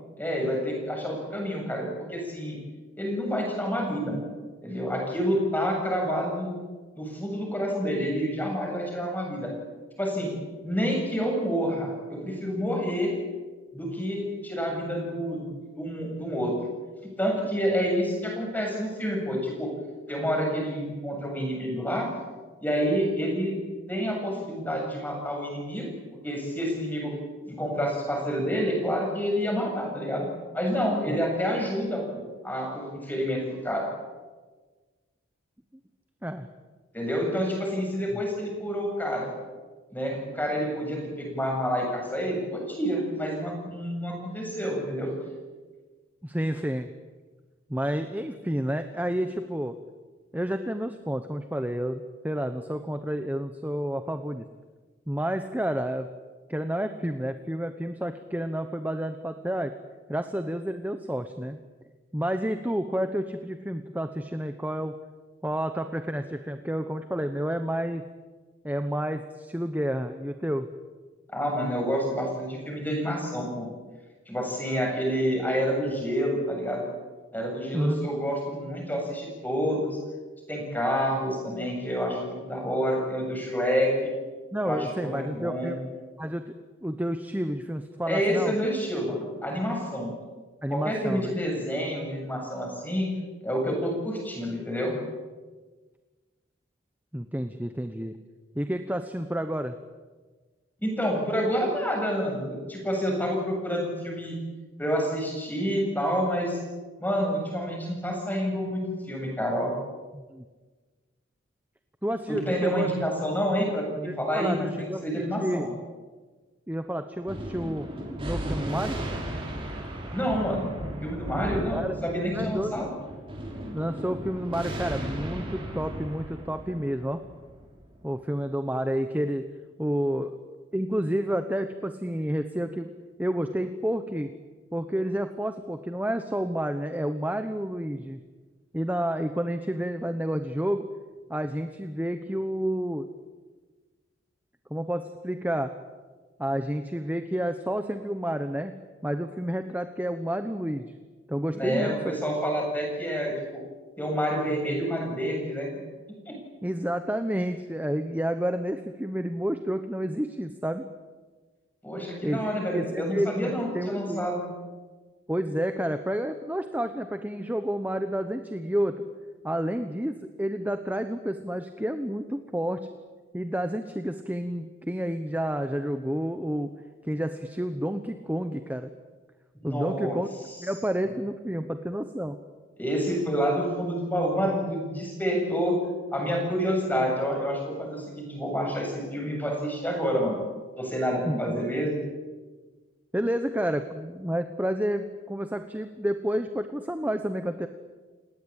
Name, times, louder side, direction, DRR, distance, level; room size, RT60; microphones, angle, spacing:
voice 1, 0.2-2.6 3.0-4.3 4.6-6.6 6.9-9.5 10.0-10.3 10.6-13.1 13.7-15.5 15.7-16.6 17.2-19.7 20.1-22.1 22.6-23.6 23.9-25.9 26.2-27.1 27.5-30.3 30.5-33.9 36.9-39.3 39.9-45.1 71.3-73.7 74.3-76.9 77.3-80.0 80.5-84.1 84.7-85.8 88.0-90.1 90.7-93.1 93.4-95.0 100.8-104.4 104.8-106.6 107.0-109.7 112.3-115.7 120.1-120.7 121.0-122.9 151.5-153.3 154.0-155.8 156.1-156.4 161.8-164.5 179.6-180.2 182.8-185.8 186.1-190.4 190.8-192.0, equal, 10° left, 0 dB, 7.8 m, -28 dB
voice 2, 46.2-46.9 47.7-49.8 50.3-54.4 55.1-56.1 56.5-59.7 60.1-61.6 62.1-64.9 65.4-68.0 68.6-70.7 77.7-78.1 84.5-85.8 86.2-86.4 86.8-88.5 90.6-91.3 97.1-98.1 98.5-99.7 110.1-110.4 112.0-112.9 114.0-115.7 116.7-117.9 118.2-119.0 121.7-122.0 122.3-122.9 123.7-127.2 128.0-129.5 129.8-130.3 130.7-132.9 133.2-134.3 134.7-138.2 138.7-140.9 141.3-143.1 144.7-145.7 146.4-148.7 149.0-150.9 151.3-152.2 156.6-160.8 162.2-164.2 165.3-169.1 169.4-172.9 173.3-176.7 177.0-178.9 179.6-180.3 180.6-182.4 191.2-191.6 193.1-197.7, equal, 10° right, 8 dB, 1.1 m, -30 dB
Thunder, 117.2-128.1, right 1 dB, 25° right, 5.8 m, -35 dB
30.0 x 18.5 x 9.0 m, 1.3 s
head